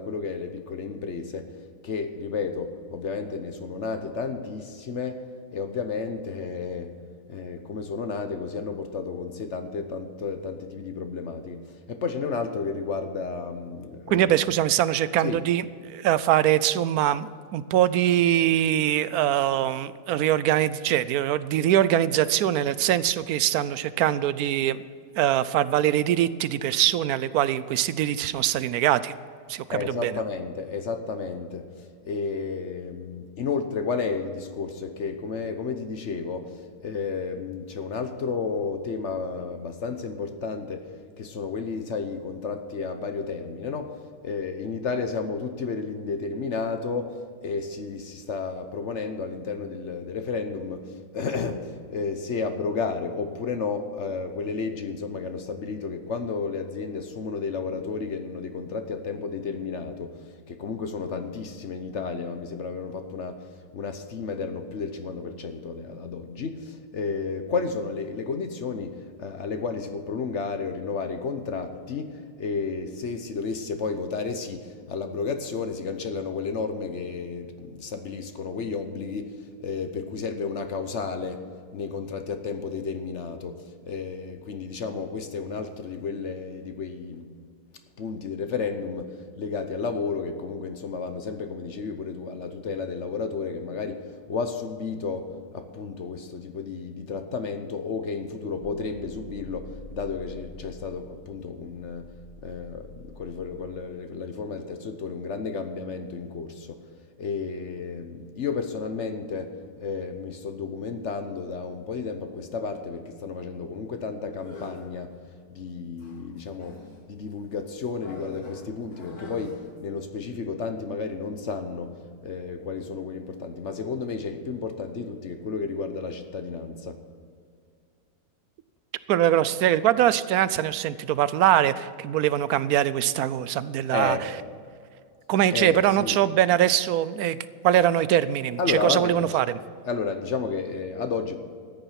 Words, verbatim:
quello che è le piccole imprese, che ripeto, ovviamente ne sono nate tantissime e ovviamente eh, come sono nate così hanno portato con sé tante, tante, tanti tipi di problematiche. E poi ce n'è un altro che riguarda... Quindi vabbè, scusami, stanno cercando sì. di uh, fare insomma un po' di, uh, riorganizz- cioè, di, di riorganizzazione, nel senso che stanno cercando di Uh, far valere i diritti di persone alle quali questi diritti sono stati negati, se ho capito eh, esattamente, bene. Esattamente. E, inoltre qual è il discorso? È che come, come ti dicevo eh, c'è un altro tema abbastanza importante, che sono quelli, sai, i contratti a vario termine, no? Eh, in Italia siamo tutti per l'indeterminato e si, si sta proponendo all'interno del, del referendum eh, se abrogare oppure no eh, quelle leggi, insomma, che hanno stabilito che quando le aziende assumono dei lavoratori che hanno dei contratti a tempo determinato, che comunque sono tantissime in Italia, mi sembra che avevano fatto una, una stima ed erano più del cinquanta per cento ad oggi, eh, quali sono le, le condizioni eh, alle quali si può prolungare o rinnovare i contratti, e se si dovesse poi votare sì all'abrogazione si cancellano quelle norme che stabiliscono quegli obblighi eh, per cui serve una causale nei contratti a tempo determinato. Eh, quindi diciamo questo è un altro di, quelle, di quei punti del referendum legati al lavoro, che comunque insomma vanno sempre, come dicevi pure tu, alla tutela del lavoratore che magari o ha subito appunto questo tipo di, di trattamento o che in futuro potrebbe subirlo, dato che c'è, c'è stato appunto un, eh, con la riforma del terzo settore un grande cambiamento in corso. E io personalmente eh, mi sto documentando da un po' di tempo a questa parte, perché stanno facendo comunque tanta campagna di, diciamo, di divulgazione riguardo a questi punti, perché poi nello specifico tanti magari non sanno eh, quali sono quelli importanti, ma secondo me c'è il più importante di tutti, che è quello che riguarda la cittadinanza. Quello però, riguardo alla cittadinanza ne ho sentito parlare, che volevano cambiare questa cosa della... Eh. Come, cioè, eh, però non so bene adesso eh, quali erano i termini, allora, cioè cosa volevano fare. Allora, diciamo che eh, ad oggi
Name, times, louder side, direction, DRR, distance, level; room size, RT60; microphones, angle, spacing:
voice 1, 0.0-1.5 1.8-5.2 5.5-6.9 7.3-14.3 15.2-15.4 29.7-40.9 41.2-44.0 44.2-63.5 63.7-81.4 81.7-87.2 88.0-102.0 102.4-106.8 107.2-115.1 115.5-116.8 117.1-122.0 122.2-127.0 133.9-134.2 135.5-136.2 138.6-139.4 139.8-141.4, left 5 dB, 55° left, 7 dB, 1.1 m, -32 dB
voice 2, 14.1-15.6 15.9-24.8 25.2-29.1 29.5-30.1 129.1-134.2 135.3-137.4 137.6-139.5, right 12 dB, 80° right, 16 dB, 1.1 m, -22 dB
sound 1, 98.6-103.7, left 1 dB, 20° left, 2.3 m, -46 dB
sound 2, 114.4-115.0 116.0-117.0 118.0-119.8, left 2 dB, 85° left, 2.4 m, -43 dB
14.0 x 10.0 x 5.8 m, 2.2 s
omnidirectional pair, 1.6 m